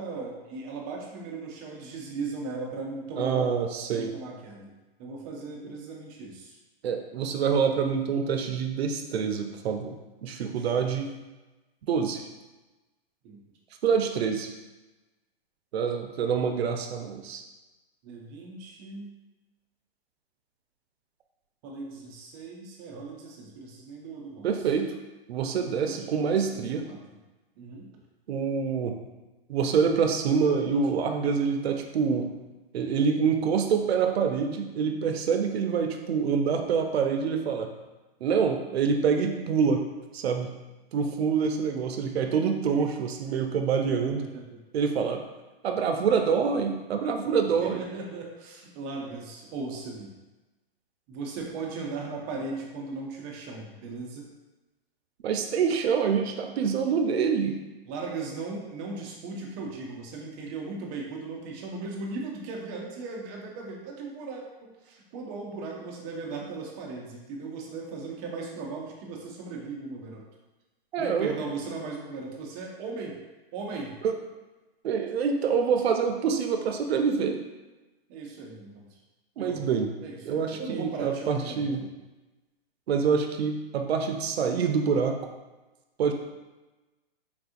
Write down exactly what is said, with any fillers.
e ela bate primeiro no chão e eles deslizam nela pra não tomar, ah, sei. tomar a queda. Eu vou fazer precisamente isso. É, você vai rolar pra mim então um teste de destreza, por favor. Dificuldade doze. Dificuldade treze. Pra, pra dar uma graça a mais. D vinte. Falei dezesseis. É, rolei dezesseis. Preciso nem do bônus. Perfeito. Você desce com maestria. Uhum. O... Você olha pra cima e o Largas, ele tá tipo... Ele encosta o pé na parede, ele percebe que ele vai tipo andar pela parede e ele fala... Não, ele pega e pula, sabe? Pro fundo desse negócio. Ele cai todo troncho, assim, meio cambaleando. Ele fala... A bravura dói, a bravura dói. Largas, ouça-me. Você pode andar na parede quando não tiver chão, beleza? Mas tem chão, a gente tá pisando nele. Largas, não, não dispute o que eu digo. Você me entendeu muito bem. Quando não tem chão no mesmo nível do que havia antes, é verdade um buraco. Quando há um buraco, você deve andar pelas paredes, entendeu? Você deve fazer o que é mais provável de que você sobreviva, meu garoto. É, eu... Perdão, você não é mais um garoto. Você é homem. Homem. Eu... Então eu vou fazer o possível para sobreviver. É isso aí, então. Mas bem, é eu acho que a parte... Mas eu acho que a parte de sair do buraco pode...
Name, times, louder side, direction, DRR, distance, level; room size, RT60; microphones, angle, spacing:
voice 1, 0.0-3.5 3.9-4.7 5.0-6.6 10.5-10.9 13.2-13.4 16.2-16.4 18.0-19.1 21.6-24.6 25.6-27.2 27.6-27.9 43.8-44.6 47.6-50.1 51.1-54.3 57.9-70.2 71.0-73.2 73.5-74.0 78.1-78.9 79.4-79.6 80.0-81.9, right 3 dB, 20° right, -1 dB, 0.3 m, -38 dB
voice 2, 3.2-4.1 6.8-11.1 11.9-12.3 13.8-14.5 15.7-17.4 24.4-24.9 25.3-26.9 28.3-29.0 29.5-32.3 32.7-37.7 38.2-39.8 40.1-40.5 40.9-44.3 44.7-45.2 45.6-47.8 55.2-57.6 70.9-71.3 74.0-74.1 74.8-77.4 79.4-79.9 80.3-81.8 82.9-85.2 86.0-86.1, right 6 dB, 85° right, 5 dB, 0.5 m, -26 dB
3.5 x 2.4 x 2.5 m, 1.1 s
hypercardioid pair, 140°, 30 cm